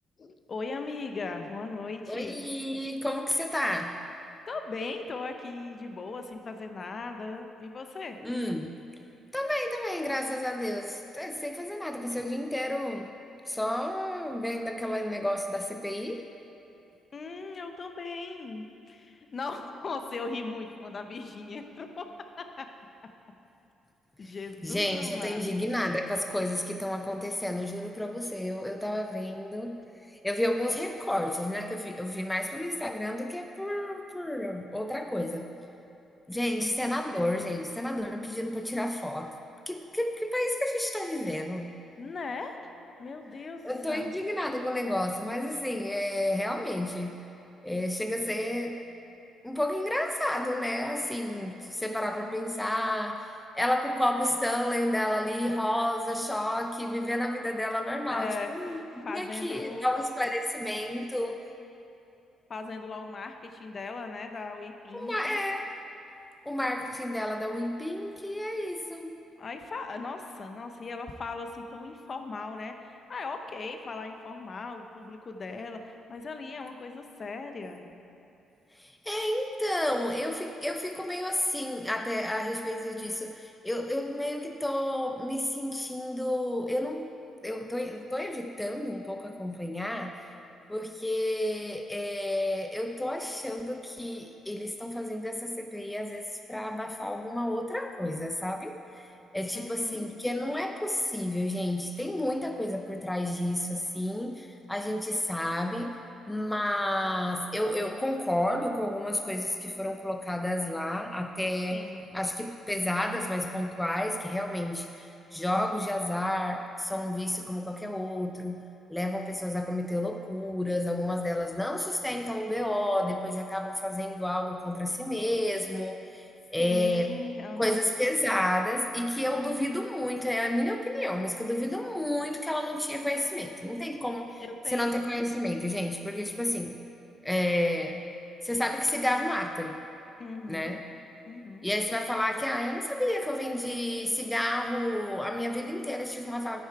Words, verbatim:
Oi, amiga, boa noite. Oi, como que você tá? Tô bem, tô aqui de boa, sem fazer nada. E você? Hum, também, também, graças a Deus. Tô sem fazer nada, passei o dia inteiro só vendo aquele negócio da C P I. Hum, eu tô bem. Nossa, eu ri muito quando a Virgínia entrou. Jesus Gente, eu tô amado. indignada com as coisas que estão acontecendo, juro pra você. Eu, eu tava vendo, eu vi alguns recortes, né? Que eu vi, eu vi mais pelo Instagram do que por, por outra coisa. Gente, senador, gente, senador não pedindo pra tirar foto. Que, que, que país que a gente tá vivendo? Né? Meu Deus do Eu tô céu. indignada com o negócio, mas assim, é, realmente, é, chega a ser um pouco engraçado, né? Assim, se você parar pra pensar, ela com o copo Stanley dela ali, rosa, choque, vivendo a vida dela normal. Tipo, É, hum, vim aqui dar um fazendo, esclarecimento. fazendo lá o marketing dela, né, da Uma, WePink. é, o marketing dela da WePink e é isso. Aí fala, nossa, nossa, e ela fala assim tão informal, né? Ah, é ok falar informal, o público dela, mas ali é uma coisa séria. Então, eu fico, eu fico meio assim, até a respeito disso. Eu, eu meio que tô me sentindo. Eu não. Eu tô, eu tô evitando um pouco acompanhar, porque é, eu tô achando que eles estão fazendo essa C P I às vezes para abafar alguma outra coisa, sabe? É tipo assim, Uhum. porque não é possível, gente. Tem muita coisa por trás disso, assim, a gente sabe, mas eu, eu concordo com algumas coisas que foram colocadas lá, até Sim. acho que pesadas, mas pontuais, que realmente jogos de azar são um vício como qualquer outro, levam pessoas a cometer loucuras, algumas delas não sustentam o B O, depois acabam fazendo algo contra si mesmo. Sim, É, coisas aham. pesadas e que eu duvido muito, é a minha opinião, mas que eu duvido muito que ela não tinha conhecimento. Não tem como Eu você não ter tenho. conhecimento, gente, porque, tipo assim, é, você sabe que cigarro mata, Uhum. né? Uhum. E aí você vai falar que, ah, eu não sabia que eu vendi cigarro a minha vida inteira, tipo uma fábrica.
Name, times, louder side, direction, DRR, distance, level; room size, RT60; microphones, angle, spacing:
voice 1, 0.2-2.4 4.5-8.2 17.1-22.1 22.4-22.7 24.2-25.6 36.6-37.0 42.0-42.6 43.0-44.1 58.1-59.9 62.5-65.4 69.4-77.9 99.5-100.1 111.7-112.2 126.6-127.8 134.4-135.0 140.2-140.7 141.3-141.7, left 3 dB, 40° left, 6 dB, 0.7 m, -38 dB
voice 2, 2.1-4.0 8.2-8.8 9.3-13.1 13.5-16.2 24.2-24.3 24.6-29.8 30.1-35.5 36.3-39.3 39.7-41.8 43.6-47.3 47.6-48.8 49.4-61.4 64.9-65.7 66.5-69.1 78.7-87.1 87.4-90.3 90.7-106.0 106.3-111.9 112.1-118.6 118.9-127.2 127.6-136.8 137.2-138.0 138.4-139.8 140.5-140.8 141.6-146.6, left 1 dB, 10° left, 4 dB, 0.5 m, -31 dB
9.5 x 8.0 x 4.7 m, 2.8 s
cardioid pair, 90°, 0 cm